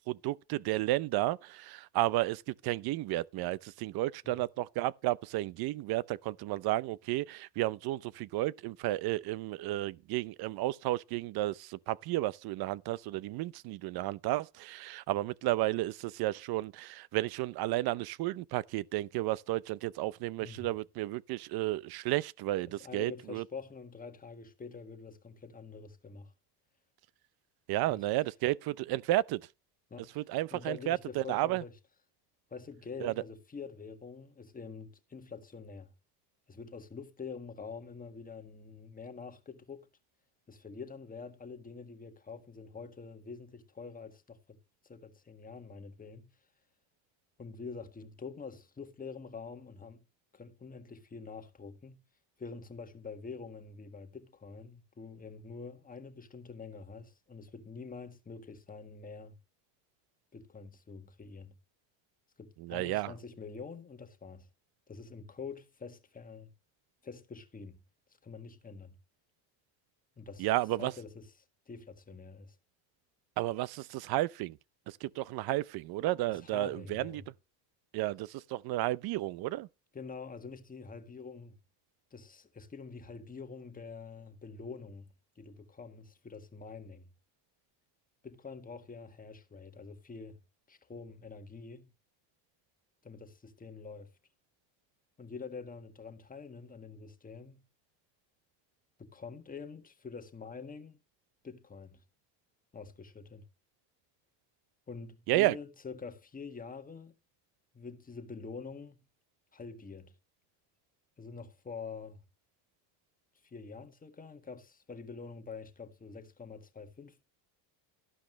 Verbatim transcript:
Produkte der Länder, aber es gibt keinen Gegenwert mehr. Als es den Goldstandard noch gab, gab es einen Gegenwert, da konnte man sagen, okay, wir haben so und so viel Gold im, Ver äh, im, äh, gegen, im Austausch gegen das Papier, was du in der Hand hast oder die Münzen, die du in der Hand hast. Aber mittlerweile ist es ja schon, wenn ich schon alleine an das Schuldenpaket denke, was Deutschland jetzt aufnehmen möchte, da wird mir wirklich äh, schlecht, weil das Eine Geld wird wird versprochen und drei Tage später wird was komplett anderes gemacht. Ja, naja, das Geld wird entwertet. Ja. Es wird Und einfach da gebe ich dir entwertet. Deine vollkommen Arbeit. recht. Weißt du, Ja, Geld, da, diese Fiat-Währung, ist eben inflationär. Es wird aus luftleerem Raum immer wieder mehr nachgedruckt. Es verliert an Wert. Alle Dinge, die wir kaufen, sind heute wesentlich teurer als noch vor circa zehn Jahren, meinetwegen. Und wie gesagt, die drucken aus luftleerem Raum und haben, können unendlich viel nachdrucken. Während zum Beispiel bei Währungen wie bei Bitcoin du eben nur eine bestimmte Menge hast und es wird niemals möglich sein, mehr Bitcoins zu kreieren. Es gibt naja, einundzwanzig Millionen und das war's. Das ist im Code fest, ver- fest geschrieben. Das kann man nicht ändern. Und das ja, aber zeigt ja, was, dass es deflationär ist. aber was ist das Halving? Es gibt doch ein Halving, oder? Da, Das da Halving, werden die, ja. doch- ja, das ist doch eine Halbierung, oder? Genau, also nicht die Halbierung, das, es geht um die Halbierung der Belohnung, die du bekommst für das Mining. Bitcoin braucht ja Hashrate, also viel Strom, Energie, damit das System läuft. Und jeder, der daran teilnimmt, an dem System, bekommt eben für das Mining Bitcoin ausgeschüttet. Und Ja, ja, alle circa vier Jahre wird diese Belohnung halbiert. Also noch vor vier Jahren circa gab's, war die Belohnung bei, ich glaube, so sechs Komma fünfundzwanzig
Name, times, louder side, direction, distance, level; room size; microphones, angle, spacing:
voice 1, 0.1-23.4 27.7-29.4 30.2-31.6 33.0-33.1 62.6-63.1 70.4-70.9 73.4-74.6 74.9-77.2 77.9-79.7 105.3-105.6, right 16 dB, 55° right, 0.7 m, -32 dB
voice 2, 22.7-26.3 27.9-28.0 29.9-30.2 30.5-31.7 32.5-35.9 36.5-39.9 40.5-46.3 47.4-50.0 50.3-52.0 52.4-59.4 60.3-61.5 62.4-64.5 64.9-66.5 67.0-67.8 68.2-68.9 70.2-70.5 70.8-71.3 71.7-72.6 76.3-77.2 79.9-81.6 82.1-85.1 85.3-87.1 88.2-90.4 90.7-91.9 93.0-94.1 95.2-97.6 99.0-101.0 101.4-102.0 102.7-103.4 104.9-107.1 107.7-109.0 109.5-110.1 111.2-112.2 113.4-117.3, left 5 dB, 20° left, 1.6 m, -46 dB
12.5 x 12.0 x 3.1 m
cardioid pair, 135°, 46 cm